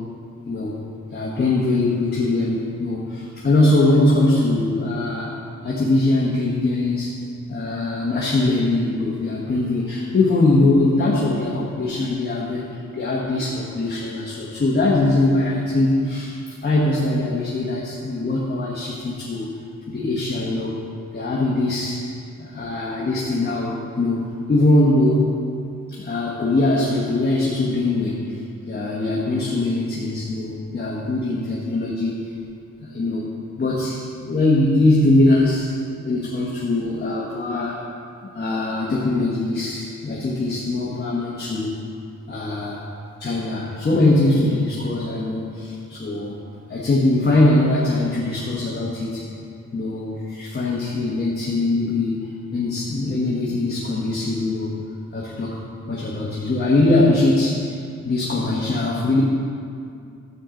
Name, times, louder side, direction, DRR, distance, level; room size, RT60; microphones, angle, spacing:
voice 1, 0.5-0.8 1.1-5.4 5.6-7.2 7.5-12.7 12.9-16.4 16.6-19.5 19.9-20.8 21.1-22.1 22.4-25.4 25.9-28.4 28.7-32.3 32.8-33.3 33.6-35.8 36.0-37.8 38.2-41.8 42.3-42.8 43.2-46.4 46.7-49.2 49.7-54.8 55.1-55.6 55.9-57.8 58.0-59.2, left 2 dB, 35° left, -5 dB, 1.2 m, -21 dB
13.5 x 8.1 x 3.8 m, 2.3 s
wide cardioid pair, 175°, 29 cm